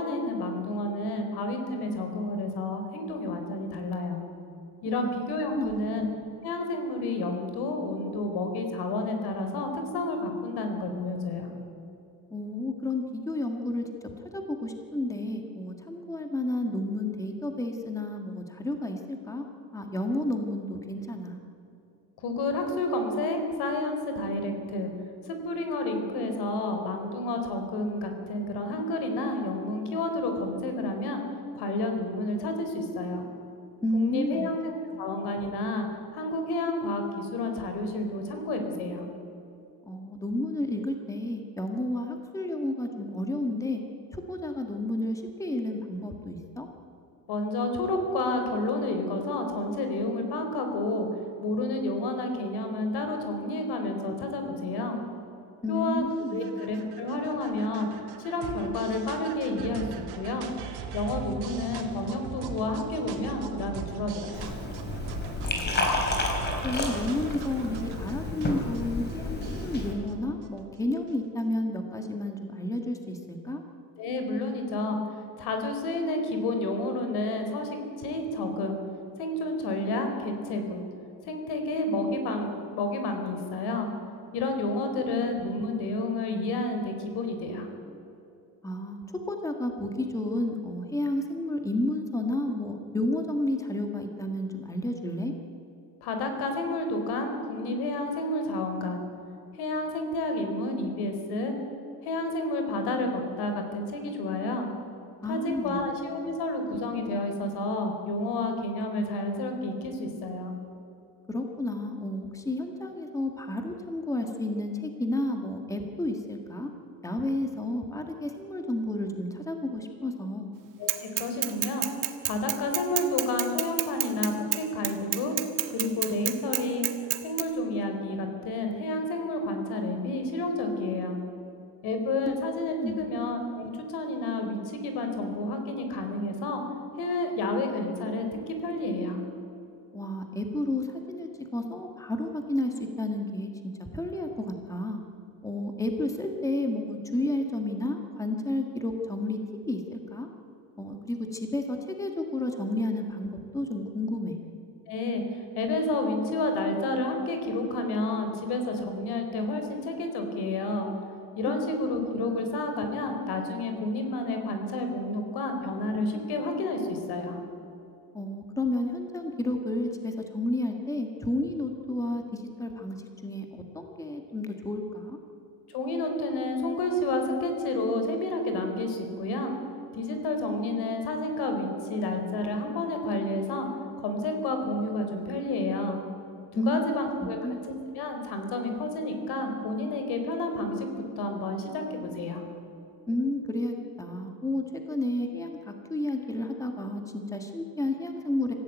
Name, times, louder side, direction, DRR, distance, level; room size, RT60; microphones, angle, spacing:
voice 1, 0.0-4.2 4.8-6.1 6.4-11.5 22.2-24.9 25.2-31.2 31.5-33.3 33.9-35.9 36.1-39.1 47.3-51.1 51.4-55.0 55.7-56.0 56.3-57.9 58.2-60.5 60.9-64.5 74.0-75.0 75.4-78.8 79.2-80.8 81.2-83.9 84.3-87.7 96.0-99.0 99.6-101.5 102.0-104.7 105.3-110.5 120.8-121.9 122.2-125.3 125.7-126.9 127.2-131.2 131.8-136.6 137.0-139.2 154.9-160.9 161.4-167.4 175.7-179.5 179.9-183.7 184.0-186.0 186.5-187.4 187.7-190.9 191.2-192.4, left 2 dB, 80° left, 6 dB, 4.2 m, -30 dB
voice 2, 4.9-5.2 5.5-6.0 12.3-19.5 19.7-21.4 33.8-34.5 39.9-43.8 44.1-46.7 55.6-56.5 65.8-66.0 66.6-73.6 88.6-89.0 89.3-95.3 105.2-105.8 111.3-116.7 117.0-120.5 132.3-132.4 132.8-133.1 139.9-143.5 143.8-145.0 145.4-149.4 149.7-150.3 150.8-154.4 161.5-161.7 168.1-173.0 173.2-175.2 186.6-187.6 193.1-198.5, left 1 dB, 10° left, 4 dB, 1.8 m, -31 dB
sound 1, 55.7-71.3, right 6 dB, 80° right, 3.2 m, -41 dB
Liquid, 64.3-69.9, left 2 dB, 25° left, 3.8 m, -31 dB
Bicycle / Mechanisms, 120.9-127.4, right 14 dB, 55° right, 1.5 m, -28 dB
26.0 x 15.5 x 9.1 m, 2.7 s
cardioid pair, 175°, 38 cm